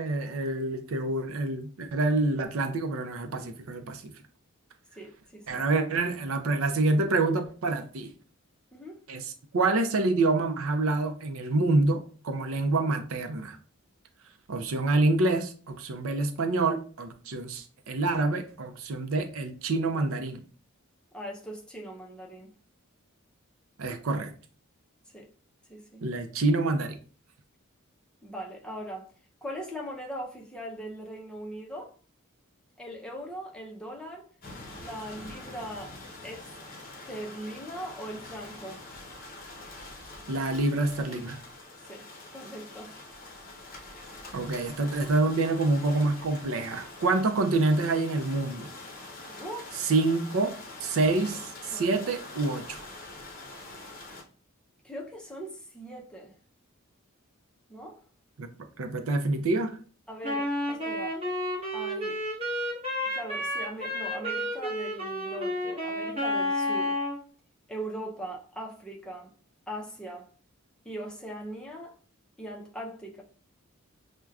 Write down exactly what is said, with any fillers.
el que un- el- era el Atlántico, pero no es el Pacífico, era el Pacífico. Sí, sí, sí. Ahora viene la, pre- la siguiente pregunta para ti. Ujú. Es, ¿cuál es el idioma más hablado en el mundo como lengua materna? Opción A, el inglés, opción B, el español, opción C, el árabe, opción D, el chino mandarín. Ah, esto es chino mandarín. Es correcto, Sí, sí, sí. el chino mandarín. Vale, ahora, ¿cuál es la moneda oficial del Reino Unido? ¿El euro, el dólar, la libra esterlina o el franco? La libra esterlina. Sí, correcto. Ok, esta, esta viene como un poco más compleja. ¿Cuántos continentes hay en el mundo? Uh, ¿Cinco, seis, siete u ocho? creo que son siete, ¿no? Rep- Respuesta definitiva. A ver, espera. Hay, claro, sí, Ame- no, América del Norte, América del Sur, Europa, África, Asia y Oceanía y Antártica.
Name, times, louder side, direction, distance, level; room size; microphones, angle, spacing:
voice 1, 0.0-4.1 5.5-8.1 9.1-13.6 14.5-20.4 23.8-24.3 26.0-27.0 40.3-41.4 44.3-48.7 49.7-50.6 50.8-52.8 58.4-58.5 58.8-59.8, right 2 dB, 70° right, 0.5 m, -27 dB
voice 2, 4.9-5.6 8.7-9.0 21.1-22.5 25.1-25.3 25.7-26.0 28.2-29.1 29.4-31.9 32.8-34.2 34.8-35.9 36.2-36.5 37.0-38.8 41.8-42.1 42.3-42.9 49.3-49.7 51.7-52.0 54.8-56.3 57.7-58.0 60.1-61.2 61.7-62.3 63.1-67.0 67.7-69.3 69.7-70.3 70.8-71.9 72.4-73.2, right 1 dB, 5° left, 0.5 m, -40 dB
sound 1, 34.4-54.2, left 2 dB, 40° left, 0.7 m, -45 dB
Wind instrument woodwind instrument, 60.2-67.2, left 1 dB, 25° right, 1.0 m, -31 dB
6.0 x 2.2 x 2.3 m
head